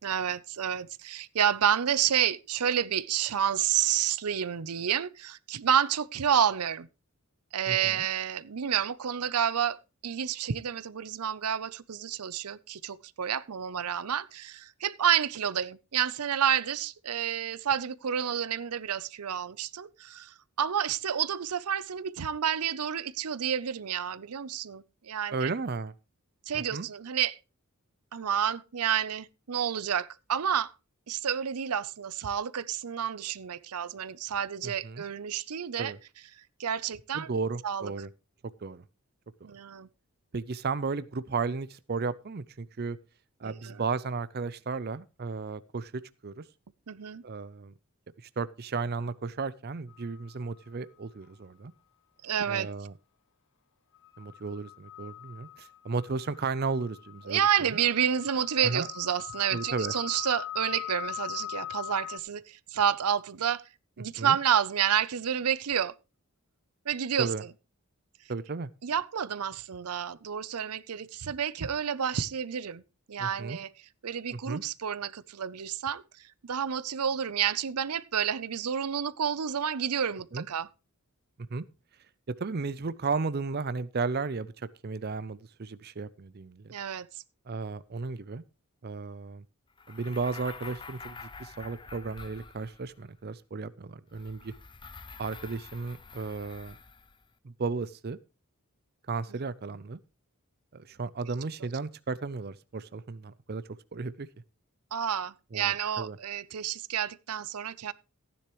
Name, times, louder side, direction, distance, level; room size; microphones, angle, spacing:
voice 1, 0.0-6.9 7.5-9.8 10.0-25.5 26.5-27.4 28.1-30.7 31.1-35.9 36.6-37.3 37.6-37.9 39.4-39.9 43.4-43.8 46.9-47.2 52.2-52.7 57.3-63.6 64.0-65.9 66.9-67.3 68.8-72.8 73.1-73.7 74.0-80.7 86.7-87.1 104.9-107.9, right 8 dB, 90° right, 0.6 m, -29 dB
voice 2, 7.7-8.0 25.3-25.9 26.7-26.9 34.6-35.0 35.8-36.0 37.1-38.1 38.6-38.8 40.3-43.0 43.4-46.4 47.2-47.7 48.2-51.7 52.5-52.9 54.2-57.4 57.7-57.8 58.6-58.9 59.5-59.9 64.2-64.4 67.2-67.4 68.3-68.7 73.2-73.6 74.3-74.6 80.3-80.4 81.5-81.6 82.4-86.7 87.5-88.4 88.8-89.4 89.9-94.5 95.2-96.8 97.4-98.2 99.1-100.0 100.7-103.6 103.9-104.3 105.5-106.2, right 4 dB, 45° right, 0.5 m, -34 dB
sound 1, 49.9-50.2 53.9-62.2, left 13 dB, 55° left, 0.8 m, -41 dB
sound 2, 89.8-93.0 94.1-97.3, left 4 dB, 20° left, 0.6 m, -47 dB
15.0 x 10.0 x 3.1 m
head